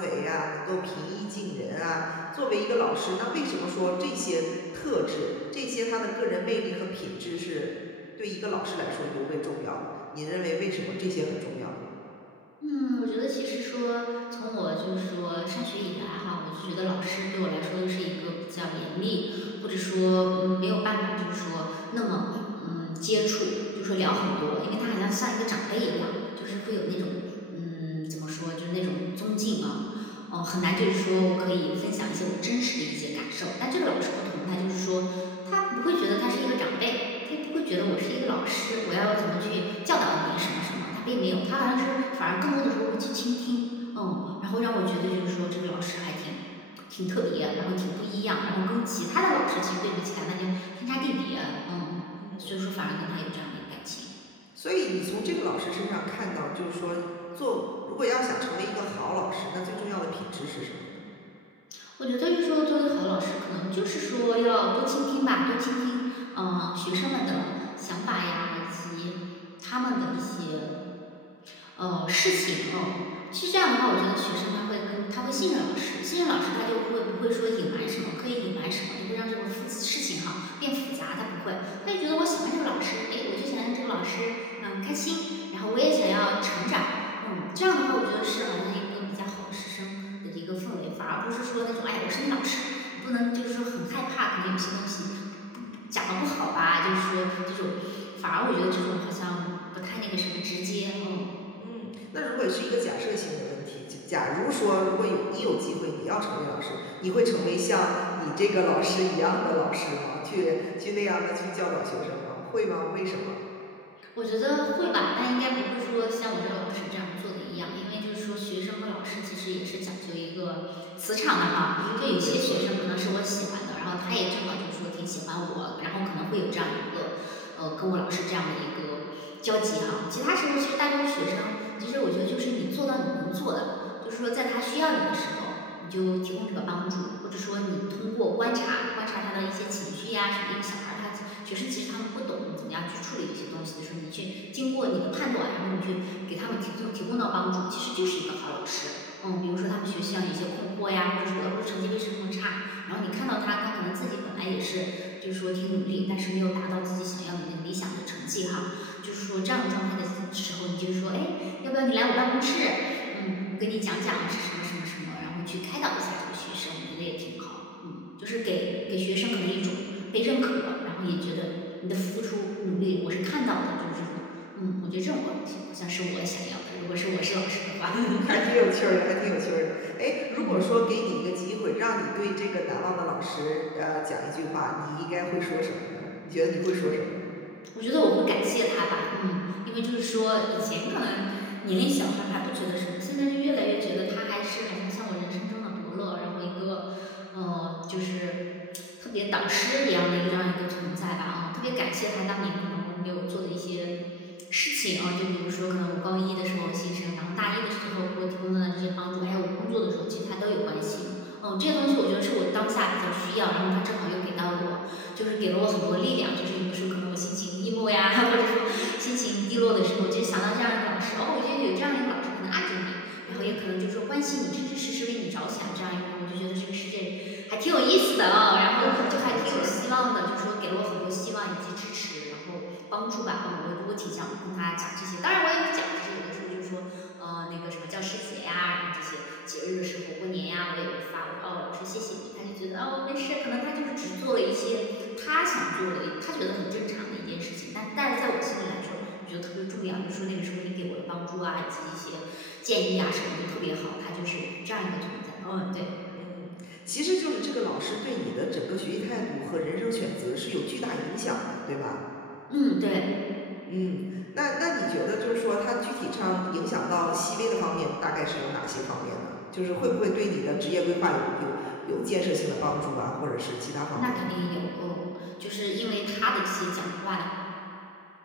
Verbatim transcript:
为啊，能够平易近人啊。作为一个老师，那为什么说这些特质、这些他的个人魅力和品质是对一个老师来说尤为重要的？你认为为什么这些很重要？嗯，我觉得其实说，从我就是说上学以来哈，我就觉得老师对我来说是一个比较严厉，或者说嗯没有办法就是说那么嗯接触，就说聊很多，因为他好像像一个长辈一样，就是会有那种嗯怎么说，就是那种尊敬啊。哦，很难就是说我可以分享一些我真实的一些感受，但这个老师不同，他就是说他不会觉得他是一个长辈，他也不会觉得我是一个老师，我要怎么去教导你什么什么，他并没有，他好像是反而更多的时候会去倾听，嗯，然后让我觉得就是说这个老师还挺挺特别，然后挺不一样，然后跟其他的老师其实对比起来那就天差地别，嗯，所以说反而跟他有这样的感情。所以你从这个老师身上看到，就是说做如果要想成为一个好老师，那最重要的品质是什么？我觉得就是说，作为好老师，可能就是说要多倾听吧，多倾听，嗯、学生们的想法呀，以及他们的一些呃事情哦。其实这样的话，我觉得学生他会跟他会信任老师，信任老师他就会不会说隐瞒什么，刻意隐瞒什么，就会让这个复事情哈变复杂，他不会，他就觉得我喜欢这个老师，哎，我就想让这个老师嗯开心，然后我也想要成长，嗯，这样的话我觉得是好像一个比较好的师生的一个氛围，反而不是说那种哎呀我是你老师，你不能就是说很害怕，可能有些东西讲的不好吧，就是说这种，反而我觉得这种好像不太那个什么直接，嗯。嗯，那如果是一个假设性的问题，就假如说，如果有你有机会，你要成为老师，你会成为像你这个老师一样的老师吗？去去那样的去教导学生吗？会吗？为什么？我觉得会吧，但应该不会说像我这个老师这样做的一样，因为就是说学生和老师其实也是讲究一个磁场的哈，就有些学生可能是我喜欢的，然后他也正好就是说挺喜欢我，然后可能会有这样一个呃跟我老师这样的一个交集哈。其他时候其实大多数学生，其实我觉得就是你做到你能做的，就是说在他需要你的时候，你就提供这个帮助，或者说你通过观察观察他的一些情绪呀什么，因为小孩儿他学生其实他们不懂怎么样去处理一些东西的时候，你去经过你的判断，然后你去给他们提供提供到帮助，其实就是一个好老师。嗯，比如说他们学习上有一些困惑呀，或者说呃成绩为什么那么差，然后你看到他，他可能自己本来也是就是说挺努力，但是没有达到自己想要的那个理想的成绩哈，就是说这样的状态的时候，你就说，哎，要不要你来我办公室？嗯，我跟你讲讲是什么什么什么，然后去开导一下这个学生，我觉得也挺好。嗯，就是给给学生可能一种被认可，然后也觉得你的付出努力我是看到的，就是这种。嗯，我觉得这种关系好像是我想要的。如果是我是老师的话，还挺有趣儿的，还挺有趣儿的。哎，如果说给你一个机会，让你对这个难忘的老师呃讲一句话，你应该会说什么呢？你觉得你会说什么？我觉得我会感谢他吧，嗯，因为就是说以前可能年龄小还还不觉得什么，现在就越来越觉得他还是好像像我人生中的伯乐，然后一个呃就是特别导师一样的一个这样一个存在吧，啊，特别感谢他当年可能给我做的一些事情啊，就比如说可能我高一的时候新生，然后大一的时候给我提供的这些帮助，还有我工作的时候，其实他都有关系。嗯，这些东西我觉得是我当下比较需要，然后他正好又给到我，就是给了我很多力量。就是有的时候可能我心情 emo 呀，或者说心情低落的时候，就想到这样一个老师，哦，我觉得有这样一个老师可能爱着你，然后也可能就是说关心你，真真实实为你着想，这样一个人，我就觉得这个世界还挺有意思的啊，然后就还挺有希望的，就是说给了我很多希望以及支持，然后帮助吧。嗯，我我挺想跟他讲这些，当然我也有讲，就是有的时候就是说，呃，那个什么教师节呀，然后这些节日的时候，过年呀，我也会发，我说哦，老师谢谢你，他就觉得哦没事，可能他就是只做了一些他想做的，他觉得很正常的一件事情，但但是在我心里来说，我觉得特别重要，就是说那个时候你给我的帮助啊，以及一些建议啊什么的特别好，他就是这样一个存在。嗯，对。嗯，其实就是这个老师对你的整个学习态度和人生选择是有巨大影响的，对吧？嗯，对。嗯，那那你觉得就是说，它具体上影响到细微的方面，大概是有哪些方面呢？就是会不会对你的职业规划有有有建设性的帮助啊，或者是其他方面？那肯定有，嗯，就是因为他的这些讲话的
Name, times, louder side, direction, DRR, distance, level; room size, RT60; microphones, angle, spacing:
voice 1, 0.0-4.5 4.7-7.7 8.2-11.7 52.2-52.5 54.6-57.0 57.3-60.8 101.6-113.3 121.8-122.7 146.0-146.4 168.3-168.7 177.9-187.2 223.3-223.6 228.8-229.7 256.2-262.0 263.7-269.3 269.5-274.2, left 1 dB, 40° left, -1 dB, 0.9 m, -29 dB
voice 2, 12.6-27.2 27.5-37.0 37.3-46.4 46.9-52.0 52.4-54.1 61.7-69.1 69.6-70.8 71.4-95.2 95.5-99.5 99.8-101.3 114.2-135.5 135.8-149.0 149.2-171.5 171.8-178.4 180.3-180.7 187.7-198.4 198.7-203.9 204.2-255.9 262.5-263.1 273.9-277.3, left 1 dB, 65° left, -3 dB, 1.3 m, -29 dB
13.5 x 5.4 x 3.2 m, 2.8 s
head